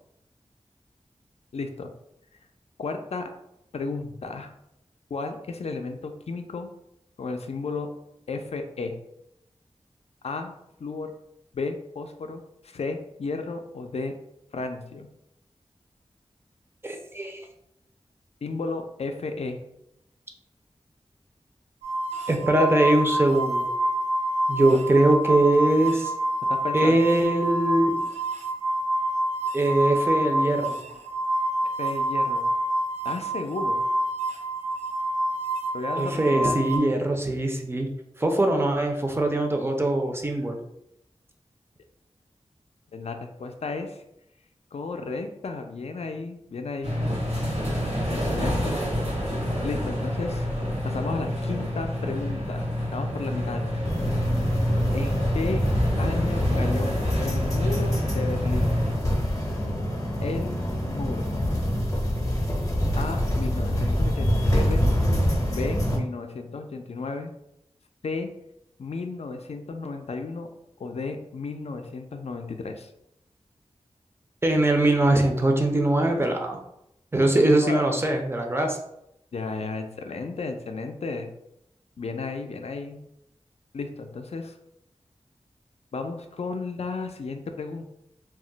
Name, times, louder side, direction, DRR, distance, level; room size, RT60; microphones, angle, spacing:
voice 1, 1.5-1.9 2.8-3.3 3.7-4.5 5.1-6.7 7.2-7.9 8.3-9.0 10.2-10.5 10.8-11.1 11.5-12.4 12.7-14.2 14.5-15.1 18.4-19.6 24.7-24.8 26.6-27.0 31.8-32.5 33.0-33.8 35.7-36.6 42.9-44.0 44.7-47.0 48.1-48.8 49.6-50.5 50.8-53.7 54.9-55.6 56.0-56.9 57.2-58.8 60.2-61.3 62.9-64.9 65.5-67.3 68.0-68.3 68.8-70.5 70.8-72.9 77.4-77.9 79.3-81.3 82.0-83.0 83.7-84.5 85.9-87.8, left 3 dB, 65° left, 6 dB, 0.4 m, -33 dB
voice 2, 16.8-17.4 22.3-23.7 24.5-26.1 26.7-27.9 29.5-30.8 36.0-37.9 38.2-40.6 74.4-76.6 77.1-78.8, right 1 dB, 20° right, 2 dB, 0.5 m, -22 dB
sound 1, 21.8-36.8, right 1 dB, 75° right, 0.4 m, -27 dB
sound 2, 46.8-59.0, equal, 60° right, 0.9 m, -28 dB
sound 3, 53.8-66.0, equal, 30° left, 0.6 m, -25 dB
2.3 x 2.1 x 3.8 m, 0.80 s
wide cardioid pair, 70°, 12 cm